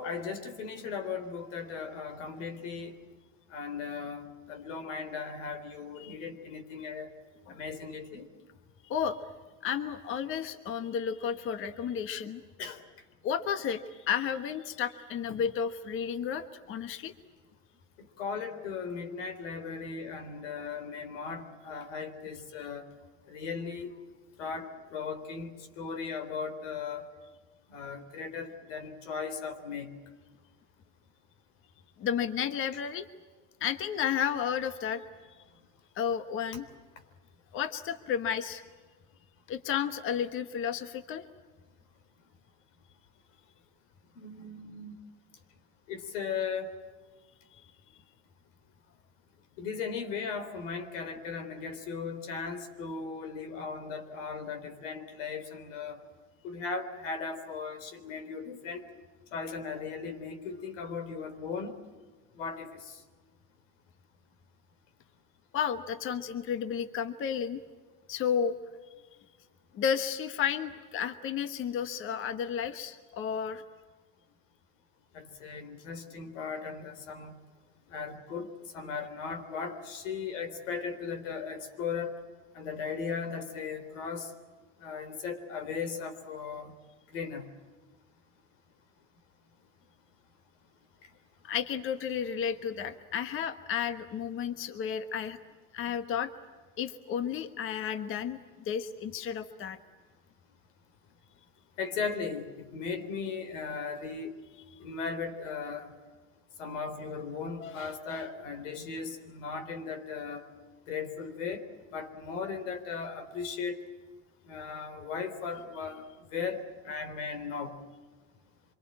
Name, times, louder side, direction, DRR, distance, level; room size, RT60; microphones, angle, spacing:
voice 1, 0.0-2.9 3.5-7.1 7.5-8.3 12.6-12.8 18.0-22.8 23.3-23.9 24.4-27.1 27.7-30.0 44.2-45.0 45.9-46.7 49.6-56.0 56.4-58.8 59.3-61.7 62.3-63.0 75.1-77.3 77.9-82.2 82.5-84.3 84.8-86.7 87.1-87.5 101.8-104.4 104.8-105.9 106.6-110.5 110.9-111.6 111.9-113.8 114.4-116.0 116.3-117.8, left 5 dB, 90° left, 9 dB, 3.8 m, -37 dB
voice 2, 8.8-9.2 9.6-12.4 13.2-17.1 32.0-33.1 33.6-35.0 36.0-36.6 37.5-38.6 39.5-41.2 65.5-67.6 68.1-68.6 69.7-73.6 91.4-95.4 95.7-96.3 96.8-98.4 98.7-99.8 107.6-108.2, left 8 dB, 35° left, 10 dB, 1.3 m, -32 dB
25.5 x 24.0 x 8.8 m, 1.4 s
supercardioid pair, 140°, 36 cm